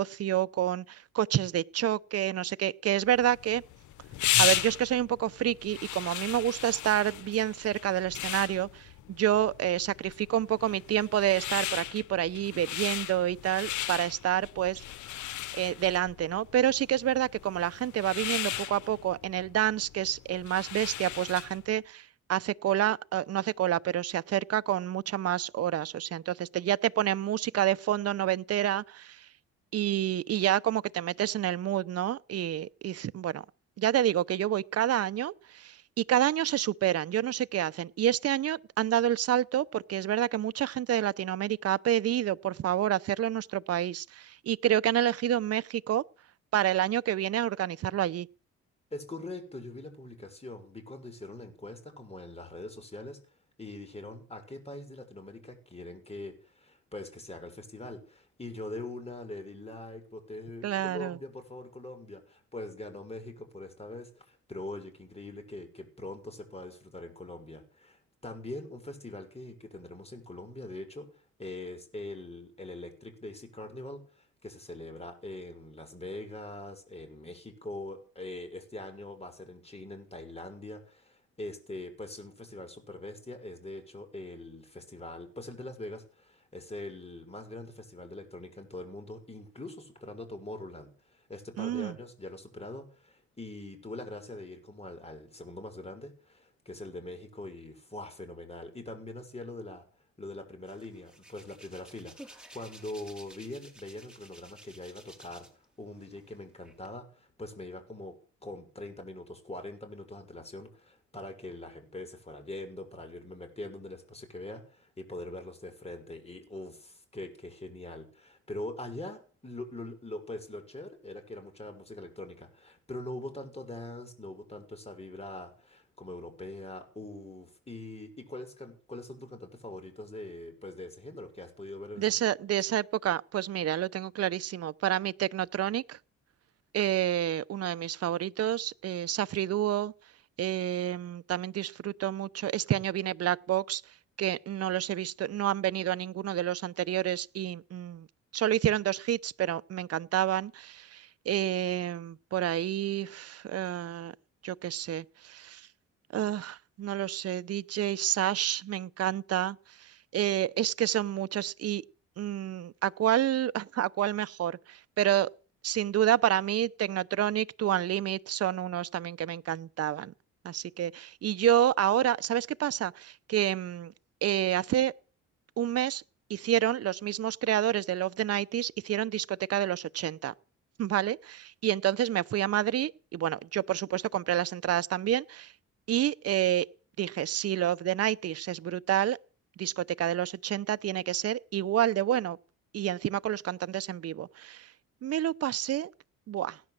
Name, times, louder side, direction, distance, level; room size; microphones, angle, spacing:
voice 1, 0.0-3.6 4.4-14.8 15.5-29.3 29.7-33.4 33.8-46.0 46.5-48.3 60.6-61.2 91.6-91.9 132.0-136.0 136.7-139.9 140.4-143.8 144.2-148.1 148.3-154.1 154.4-155.7 156.1-161.8 162.2-165.3 165.6-170.1 170.4-173.9 174.2-174.9 175.6-176.0 176.3-180.3 180.8-185.5 185.9-186.7 187.0-189.2 189.6-192.4 192.7-194.7 195.0-195.9 196.3-196.6, right 11 dB, 55° right, 0.7 m, -28 dB
sound 1, 3.1-21.7, left 13 dB, 75° left, 0.9 m, -35 dB
voice 2, 48.9-53.2 53.6-99.9 100.2-105.5 105.8-132.0, left 2 dB, 20° left, 6.2 m, -43 dB
Hands, 100.7-105.7 106.0-106.9, right 1 dB, 5° right, 4.1 m, -53 dB
17.5 x 11.0 x 7.6 m
cardioid pair, 90°, 30 cm